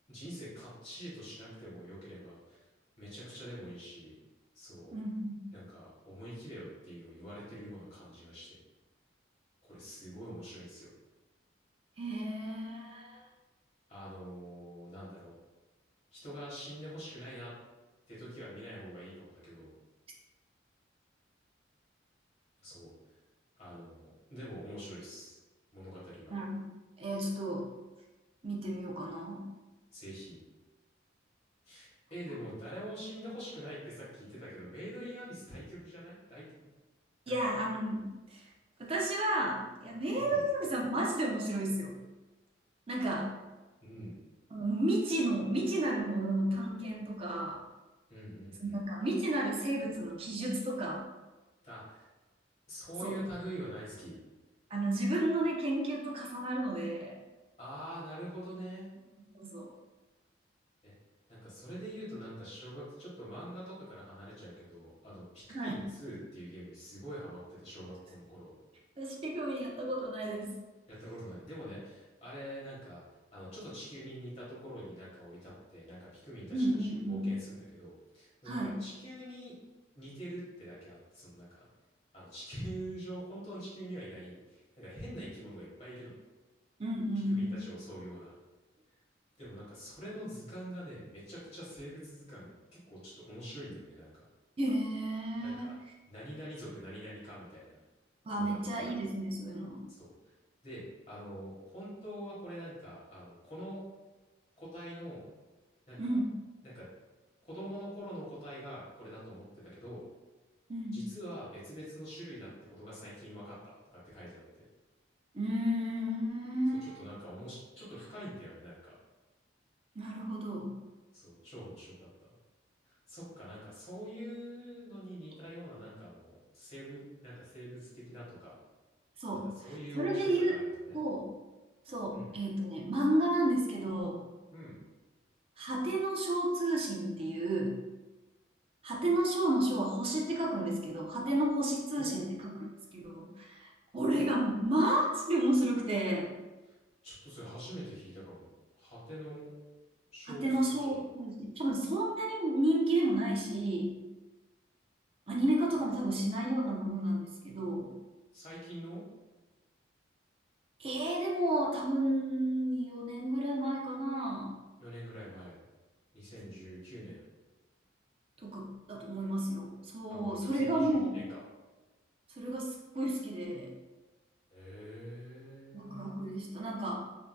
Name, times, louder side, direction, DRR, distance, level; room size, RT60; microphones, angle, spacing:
voice 1, 0.1-2.6 3.0-4.2 4.5-5.0 5.5-8.6 9.6-10.9 13.9-15.3 16.1-17.5 18.1-19.7 22.6-22.9 23.6-25.4 25.7-26.3 29.9-30.4 31.6-36.7 37.2-37.5 40.2-40.5 43.8-44.2 48.1-48.8 51.6-52.1 52.7-54.1 57.6-58.9 60.8-60.9 61.3-68.5 70.9-73.0 73.3-79.5 79.9-81.6 82.1-86.1 87.3-88.3 89.4-92.5 92.9-94.2 95.4-95.7 96.1-97.8 98.4-98.9 99.9-100.3 100.6-103.8 104.6-105.2 105.9-106.2 106.6-106.8 107.4-110.0 110.9-113.5 113.9-114.6 116.8-118.9 121.1-122.3 123.1-128.6 129.3-130.6 130.9-131.0 132.1-132.3 134.5-134.8 142.0-142.7 146.7-146.8 147.0-148.5 148.7-149.5 150.1-151.0 158.3-159.0 164.8-165.6 166.1-167.2 170.1-171.4 174.5-176.4, equal, 35° left, -8 dB, 1.4 m, -45 dB
voice 2, 4.9-5.4 12.0-13.2 26.3-26.6 27.0-27.7 28.4-29.5 37.3-38.4 38.8-41.9 42.9-43.4 44.5-47.6 48.6-51.0 53.0-53.2 54.7-57.2 59.4-59.7 65.5-65.8 69.0-70.6 76.5-77.4 78.5-78.8 86.8-87.5 94.6-95.7 98.2-99.9 106.0-106.3 110.7-111.0 115.3-116.9 120.0-120.7 129.2-129.5 129.9-130.6 130.9-131.3 131.9-134.2 135.6-137.8 138.8-142.6 142.9-146.3 150.4-153.9 155.3-157.9 160.8-164.6 168.4-171.2 172.4-173.7 175.7-177.1, right 1 dB, 30° right, -2 dB, 0.5 m, -32 dB
3.4 x 2.6 x 2.2 m, 1.2 s
head